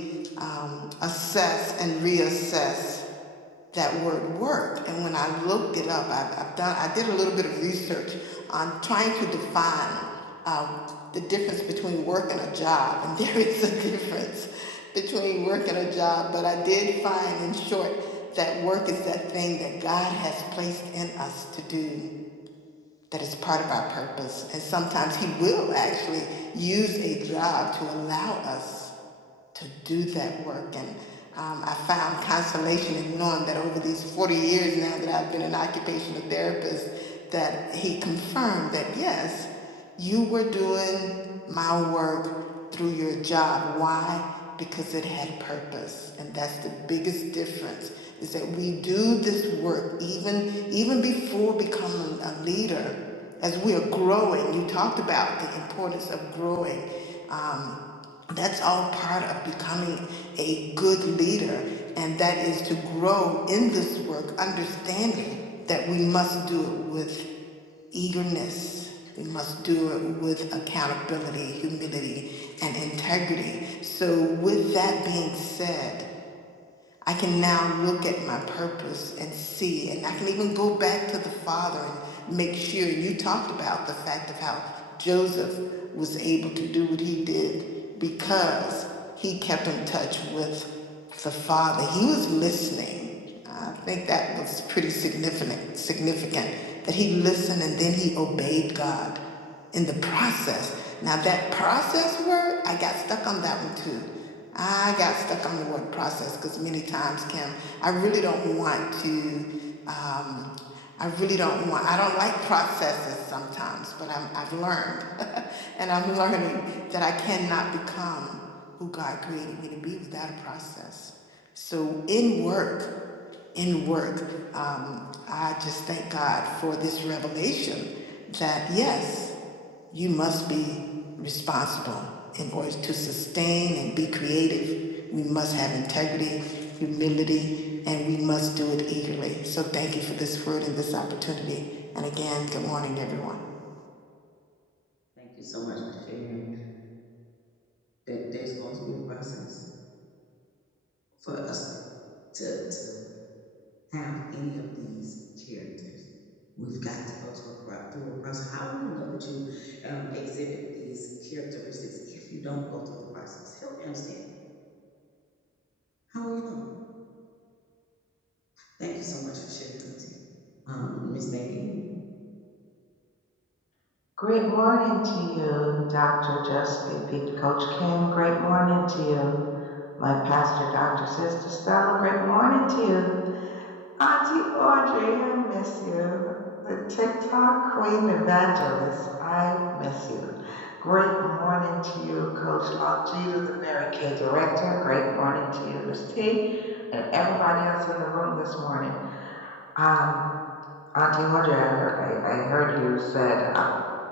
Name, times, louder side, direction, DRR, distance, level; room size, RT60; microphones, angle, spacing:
voice 1, 0.0-3.0 3.7-10.1 10.4-10.7 11.1-22.1 23.1-28.9 29.5-41.2 41.5-42.2 42.7-52.9 53.4-57.8 58.3-65.4 65.7-67.2 67.9-76.1 77.1-87.6 88.0-88.9 89.2-90.7 91.1-99.2 99.7-118.4 118.8-121.1 121.6-122.9 123.5-129.3 129.9-130.8 131.2-143.4, left 1 dB, 20° left, 4 dB, 0.6 m, -27 dB
voice 2, 145.2-146.6 148.1-149.6 151.2-151.8 152.3-153.1 153.9-156.0 156.6-164.2 166.1-166.6 168.6-170.2 170.7-171.8, equal, 55° left, -3 dB, 1.6 m, -36 dB
voice 3, 174.2-183.7 184.0-188.9 189.2-200.2 200.9-203.6, left 1 dB, 35° left, -2 dB, 1.1 m, -24 dB
12.0 x 4.8 x 4.4 m, 2.4 s
head